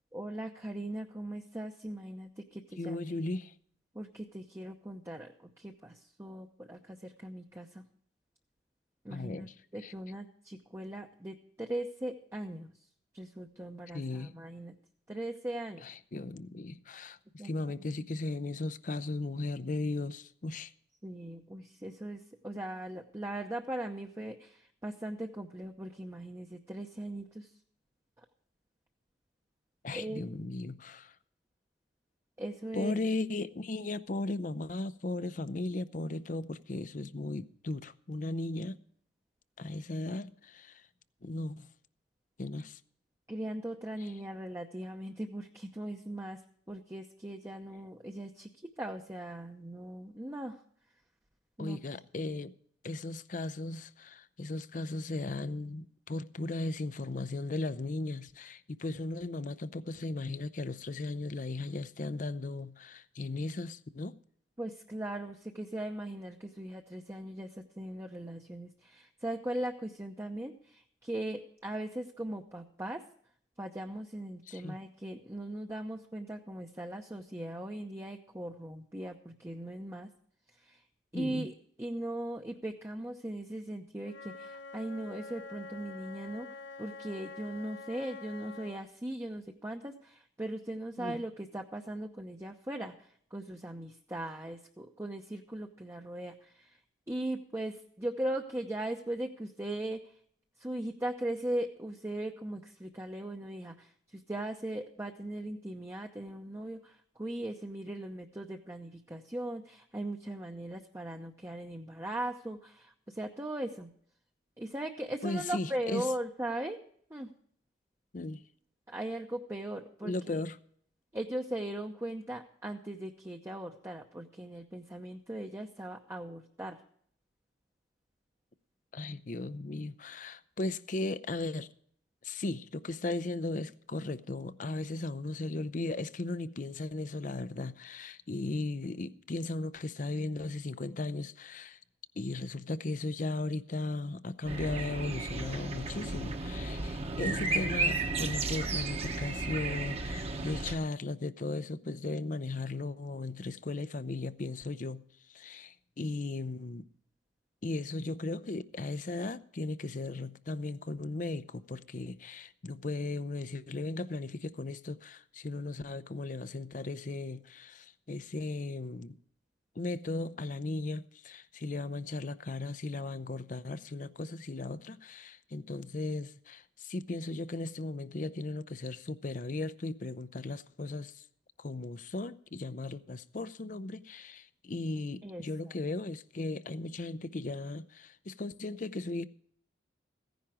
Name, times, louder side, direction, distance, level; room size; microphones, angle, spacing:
voice 1, 0.1-3.2 3.9-7.8 9.0-9.5 9.7-12.7 13.1-14.7 15.1-15.8 17.4-17.5 21.0-27.5 28.2-28.3 29.9-30.2 32.4-32.9 43.3-46.4 46.7-48.5 48.8-50.6 51.6-51.8 64.6-73.0 73.6-80.1 80.6-80.8 81.1-81.5 81.8-86.5 86.8-96.8 97.1-100.2 100.6-113.9 114.6-116.8 117.1-117.3 118.9-120.4 121.1-126.8 185.2-185.7, right 1 dB, 15° right, 0.8 m, -39 dB
voice 2, 2.8-3.5 9.1-9.5 9.8-9.9 13.9-14.4 15.8-20.7 29.8-31.2 32.7-38.8 39.6-40.9 41.2-41.7 42.4-42.8 44.0-44.1 51.6-52.5 52.8-64.2 74.5-74.8 81.1-81.5 91.0-91.2 115.2-116.1 118.1-118.4 120.0-120.6 128.9-131.7 132.2-141.8 142.2-156.9 157.6-169.2 169.8-181.3 181.6-189.3, left 2 dB, 45° left, 0.6 m, -37 dB
Wind instrument woodwind instrument, 84.0-88.8, left 3 dB, 85° left, 1.0 m, -46 dB
garden mixdown, 144.4-150.8, right 3 dB, 35° right, 1.1 m, -33 dB
15.5 x 10.5 x 4.9 m
head